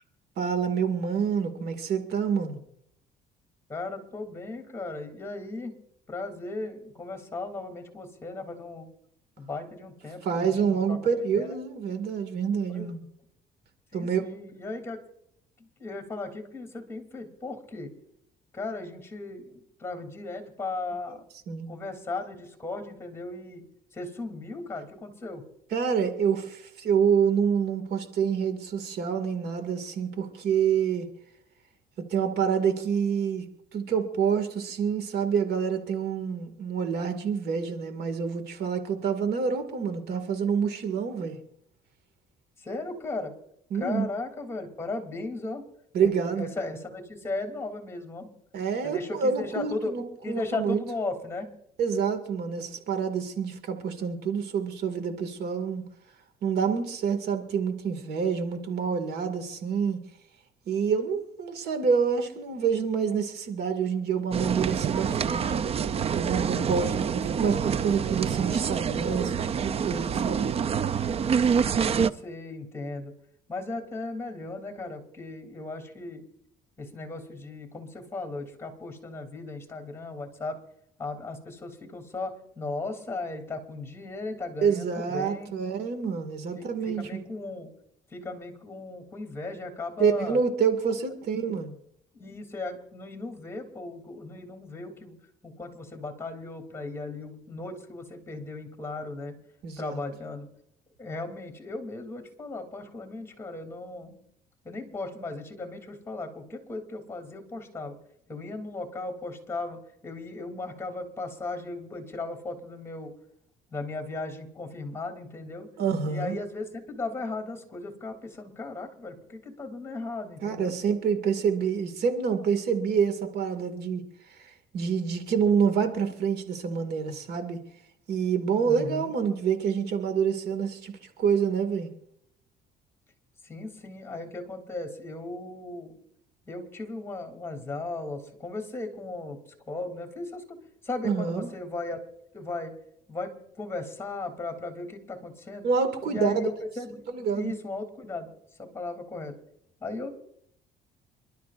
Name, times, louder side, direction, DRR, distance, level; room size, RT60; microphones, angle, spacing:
voice 1, 0.4-2.6 10.2-13.0 13.9-14.3 21.5-21.7 25.7-31.1 32.0-33.4 33.7-41.4 43.7-44.1 45.9-46.5 48.5-50.8 51.8-55.8 56.4-60.0 60.7-65.5 66.2-70.5 84.6-87.0 90.0-91.8 99.6-100.0 115.8-116.4 120.4-127.6 128.1-131.9 141.0-141.4 145.6-146.5 147.1-147.5, right 6 dB, 70° right, 7 dB, 2.1 m, -27 dB
voice 2, 3.7-5.7 6.1-8.9 9.4-11.0 11.3-11.6 12.7-12.9 13.9-15.0 15.6-17.9 18.5-19.5 19.8-21.2 21.7-23.6 23.9-25.4 42.6-43.3 43.7-45.7 46.0-48.3 48.8-49.9 50.2-51.5 71.9-73.1 73.5-76.2 76.8-80.6 81.0-85.5 86.5-87.7 88.1-90.4 92.1-95.2 95.4-99.4 99.8-100.5 101.0-104.1 104.6-108.0 108.3-113.1 113.7-115.7 116.0-120.7 128.6-129.1 133.4-135.9 136.5-139.4 139.7-140.6 140.8-142.0 142.3-142.7 143.1-145.7 146.1-147.0 147.3-148.3 148.6-149.4 149.8-150.1, left 2 dB, 15° left, 5 dB, 3.1 m, -36 dB
sound 1, 64.3-72.1, right 7 dB, 35° right, 0.5 m, -27 dB
28.0 x 12.0 x 2.6 m, 0.72 s
cardioid pair, 110°, 17 cm